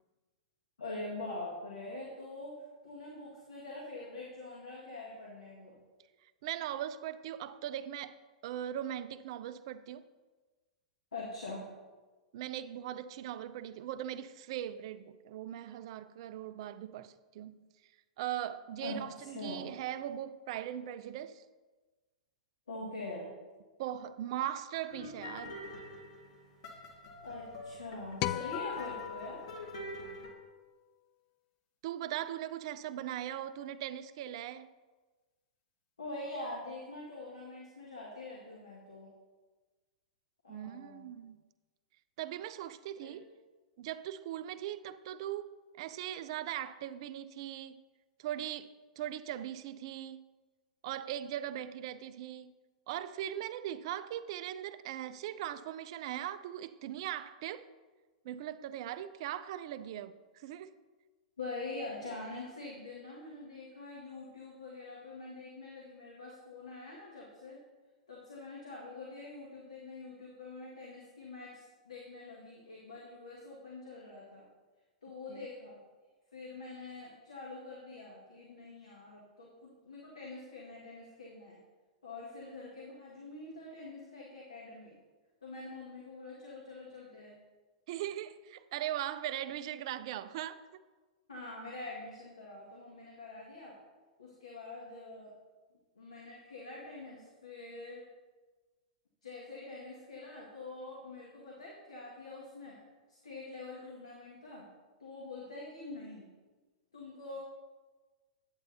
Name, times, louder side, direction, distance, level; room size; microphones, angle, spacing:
voice 1, 0.8-5.8 11.1-11.6 18.8-19.7 22.7-23.3 27.2-29.4 36.0-39.1 40.4-41.1 43.0-43.2 61.4-67.6 68.1-74.4 75.0-75.8 76.3-81.6 82.0-84.9 85.4-87.4 91.3-93.7 94.2-95.3 95.9-98.0 99.2-102.8 103.2-104.6 105.0-106.3 106.9-107.4, left 2 dB, 70° left, 1.8 m, -44 dB
voice 2, 6.2-10.1 12.3-17.6 18.2-21.4 23.8-25.6 31.8-34.7 40.5-41.4 42.2-43.3 43.8-45.5 45.7-47.8 48.2-50.2 50.8-52.5 52.9-57.7 58.2-60.7 75.3-75.5 87.9-90.6, right 11 dB, 45° right, 0.4 m, -40 dB
sound 1, 24.9-30.3, left 1 dB, 55° left, 1.7 m, -46 dB
sound 2, 28.2-30.7, left 14 dB, 35° left, 0.3 m, -39 dB
9.6 x 8.7 x 2.8 m
figure-of-eight pair, 100°, 4 cm